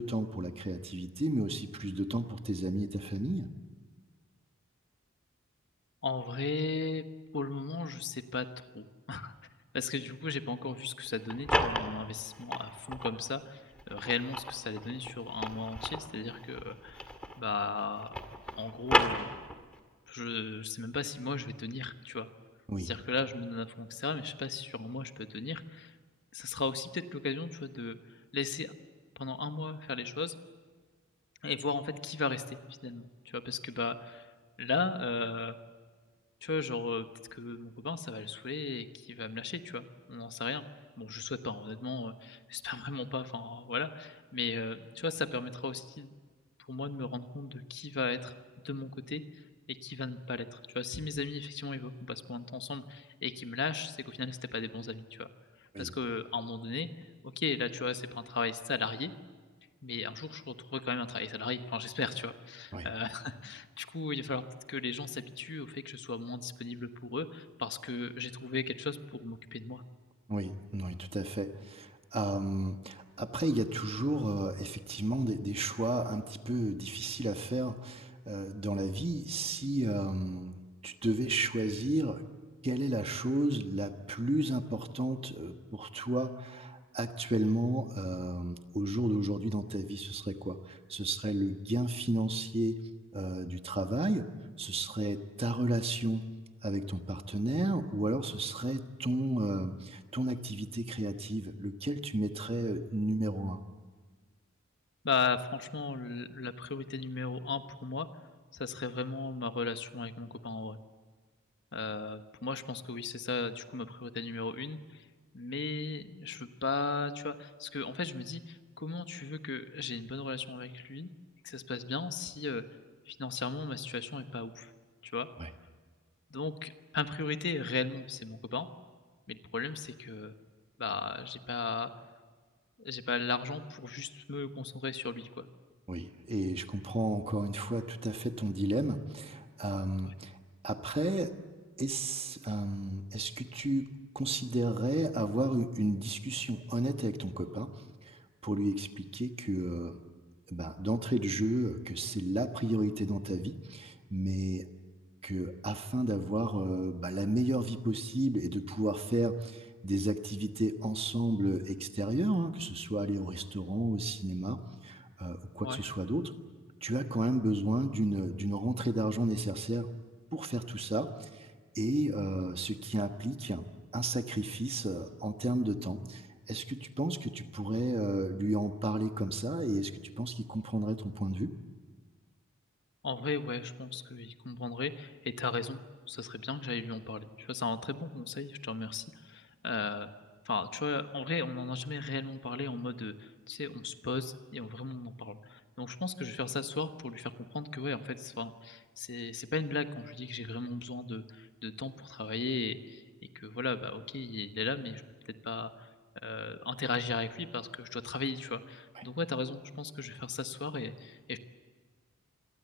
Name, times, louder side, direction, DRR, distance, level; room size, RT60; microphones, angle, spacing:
voice 1, 0.0-3.5 22.7-22.9 55.7-55.9 62.7-62.9 70.3-80.6 80.8-82.2 82.6-94.3 94.6-96.3 96.6-103.6 125.4-125.5 135.9-140.4 140.6-141.4 141.8-150.0 150.5-154.7 155.2-166.3 166.8-169.9 170.3-171.5 171.7-173.6 173.9-181.6 208.9-209.0, right 1 dB, 30° right, 7 dB, 1.3 m, -33 dB
voice 2, 6.0-7.0 7.3-9.3 9.7-17.1 17.4-18.1 18.6-19.3 20.1-22.3 22.8-25.9 26.3-28.0 28.3-28.7 29.2-30.3 31.4-34.3 34.6-35.6 36.4-40.6 41.0-46.1 46.7-48.3 48.6-49.2 49.7-55.3 55.8-56.9 57.2-59.1 59.8-69.8 105.0-108.1 108.5-110.8 111.7-115.0 115.3-121.1 121.4-122.6 123.1-124.7 125.0-125.3 126.3-128.7 129.3-130.3 130.8-131.9 132.8-135.5 140.0-140.1 165.6-165.8 183.0-190.1 190.4-203.0 203.3-205.0 205.4-205.9 206.2-211.4, left 4 dB, 55° left, 10 dB, 1.2 m, -36 dB
sound 1, 11.1-13.2 13.8-17.5 17.8-19.8, left 1 dB, 5° left, 1.9 m, -33 dB
27.5 x 22.5 x 8.1 m, 1.5 s
head